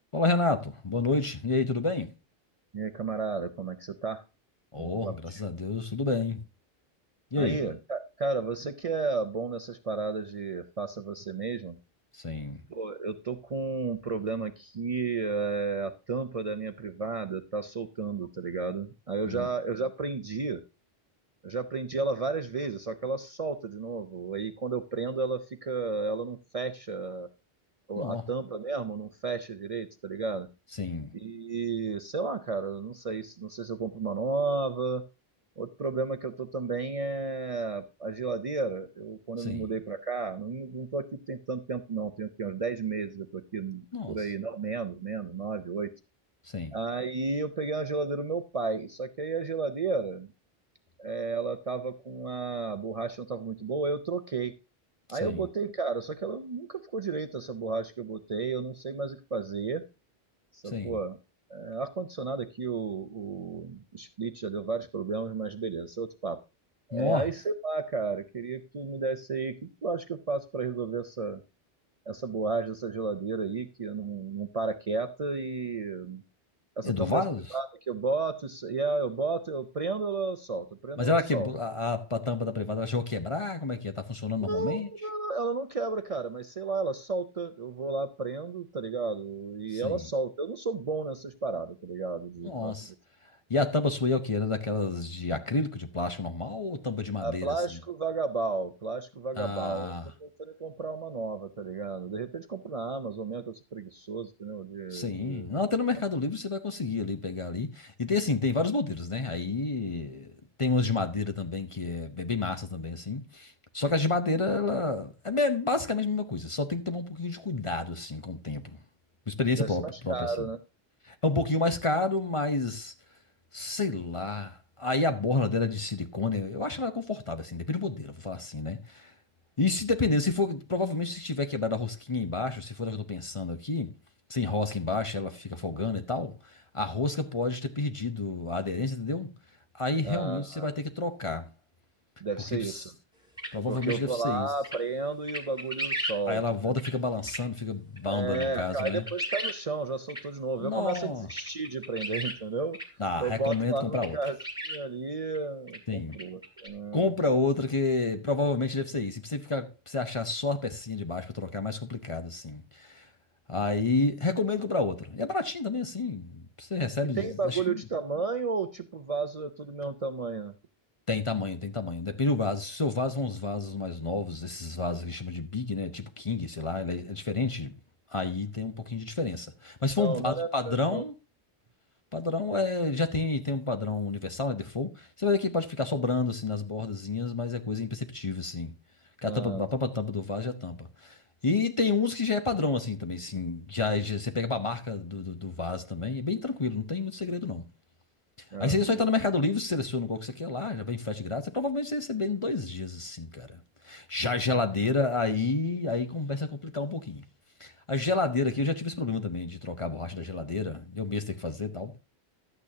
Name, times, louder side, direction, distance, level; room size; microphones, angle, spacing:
voice 1, 0.1-2.1 4.7-6.4 7.3-7.6 12.1-12.6 19.3-19.5 28.0-28.2 30.8-31.1 39.4-39.7 43.9-44.3 46.4-46.8 55.2-55.4 60.6-61.0 66.9-67.2 76.8-77.4 81.0-84.9 89.7-90.0 92.4-92.9 93.5-97.8 99.3-100.1 104.9-110.3 110.6-118.6 119.3-120.5 121.0-122.9 123.5-129.1 129.6-133.9 134.3-139.3 139.8-141.5 142.5-142.9 143.5-144.5 146.3-149.1 150.6-151.3 153.0-154.2 155.9-156.2 156.9-163.1 163.5-167.8 171.1-177.7 178.1-181.1 182.1-188.7 189.2-197.6 198.6-207.2 207.6-212.0, left 3 dB, 35° left, 0.8 m, -30 dB
voice 2, 2.7-4.2 4.8-5.1 7.4-11.8 12.7-20.6 21.4-27.3 27.9-30.5 31.1-35.0 35.6-45.9 46.7-50.3 51.0-54.5 55.1-59.8 60.5-61.2 61.5-66.4 66.9-71.4 72.1-76.2 76.8-77.2 77.5-81.5 84.4-92.7 97.2-99.9 100.2-105.5 119.6-120.6 140.0-140.7 142.2-142.9 143.7-146.8 148.1-152.8 153.2-154.4 154.6-157.1 167.2-170.5 180.0-181.0 189.2-189.6 198.5-199.0, right 4 dB, 40° right, 0.6 m, -33 dB
sound 1, 143.4-143.5 143.8-144.0 144.6-144.8 145.3-146.2 146.8-146.9 147.3-147.4 148.0-148.1 148.3-148.5 148.8-149.6 150.1-150.2 150.9-151.0 151.3-152.4 152.7-152.9 153.4-153.6 153.9-154.8 155.3-155.4 155.7-155.8 156.1-156.7, right 1 dB, 5° right, 1.9 m, -34 dB
12.0 x 8.7 x 2.7 m
omnidirectional pair, 1.0 m